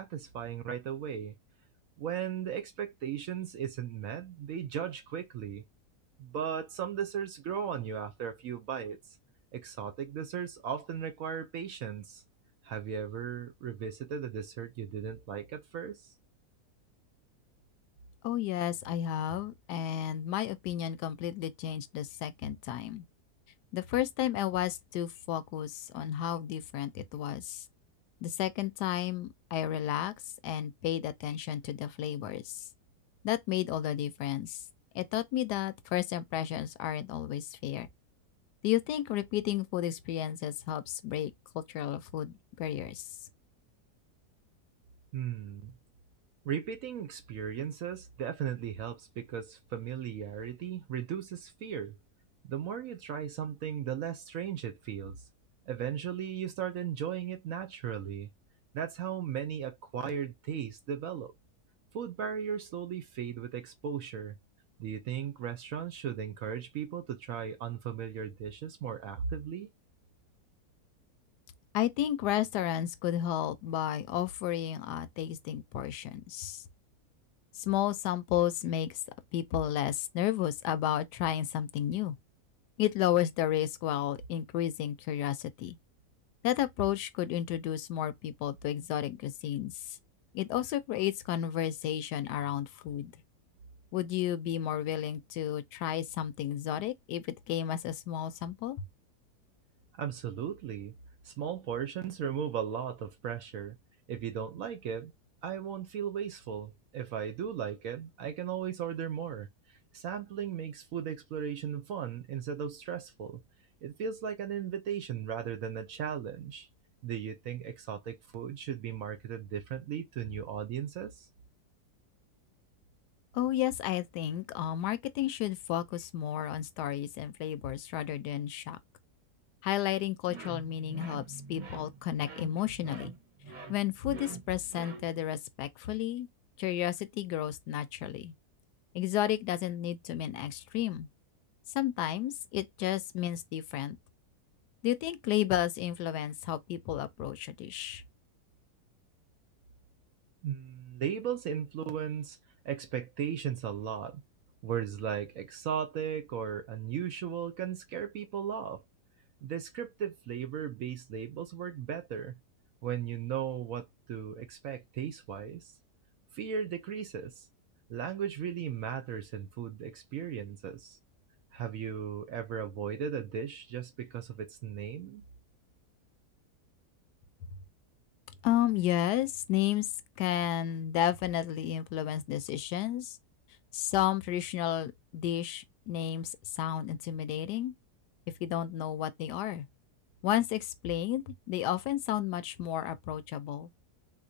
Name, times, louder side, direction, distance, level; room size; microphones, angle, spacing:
voice 1, 0.0-1.3 2.0-5.6 6.2-9.2 9.5-12.2 12.6-16.0 45.1-45.7 46.4-52.0 52.4-55.2 55.7-58.3 58.7-61.3 61.9-64.3 64.8-69.7 100.0-100.9 101.2-103.8 104.1-105.1 105.4-113.4 113.8-116.7 117.0-121.3 150.4-152.4 152.6-154.2 154.6-158.8 159.4-162.4 162.8-165.7 166.3-167.5 167.9-171.0 171.5-175.2, right 8 dB, 65° right, 0.9 m, -36 dB
voice 2, 18.2-23.0 23.7-27.6 28.2-30.1 30.4-32.6 33.2-34.6 34.9-37.9 38.6-43.1 71.7-76.6 77.6-79.0 79.3-82.1 82.8-85.8 86.4-90.0 90.3-93.1 93.9-98.8 123.3-128.8 129.6-133.1 133.7-136.3 136.6-138.3 138.9-141.1 141.7-144.0 144.8-148.0 178.4-179.9 180.2-183.2 183.7-187.7 188.4-189.7 190.2-193.7, left 12 dB, 80° left, 1.1 m, -32 dB
sound 1, 130.3-135.4, right 5 dB, 40° right, 0.7 m, -46 dB
3.7 x 2.8 x 2.6 m
omnidirectional pair, 1.8 m